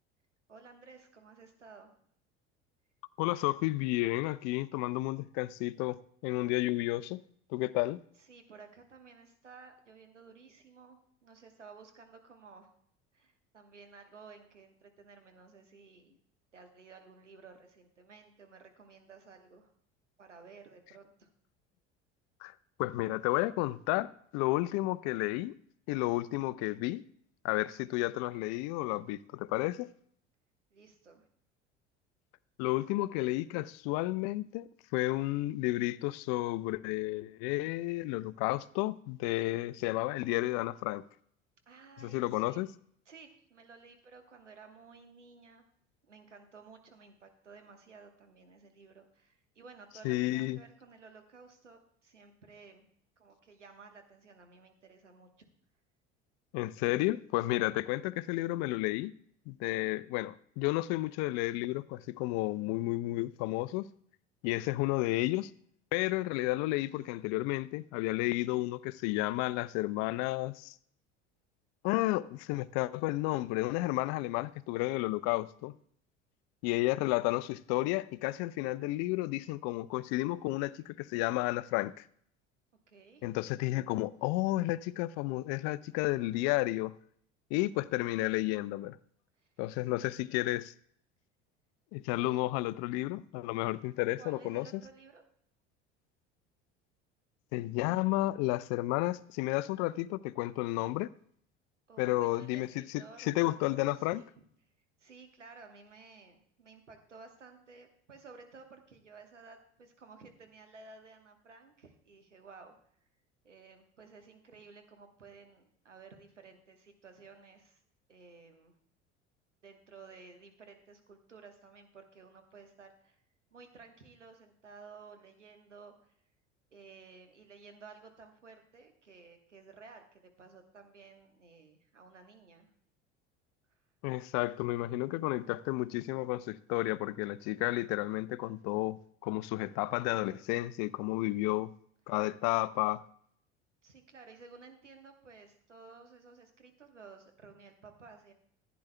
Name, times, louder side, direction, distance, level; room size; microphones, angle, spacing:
voice 1, 0.5-1.9 8.2-12.7 13.1-16.1 16.5-19.7 20.2-21.3 30.7-31.3 41.7-42.6 43.1-45.6 46.1-52.8 53.2-55.3 82.9-83.3 89.4-89.5 89.8-90.4 92.2-92.8 94.1-95.2 101.9-104.3 105.0-112.7 113.4-117.8 118.1-118.7 119.6-123.2 123.5-126.1 126.7-132.7 143.8-148.3, right 4 dB, 85° right, 1.2 m, -55 dB
voice 2, 3.2-7.2 7.5-8.0 22.4-22.5 22.8-25.6 25.9-27.1 27.4-29.9 32.6-41.0 42.0-42.7 50.0-50.6 56.5-59.1 59.5-63.9 64.4-65.5 65.9-70.7 71.8-75.7 76.6-82.0 83.2-87.0 87.5-89.0 89.6-90.7 91.9-94.7 97.5-101.1 102.0-104.2 134.0-139.0 139.2-141.7 142.1-143.0, left 18 dB, 50° left, 0.5 m, -32 dB
15.0 x 9.4 x 2.2 m
figure-of-eight pair, 65°, 35 cm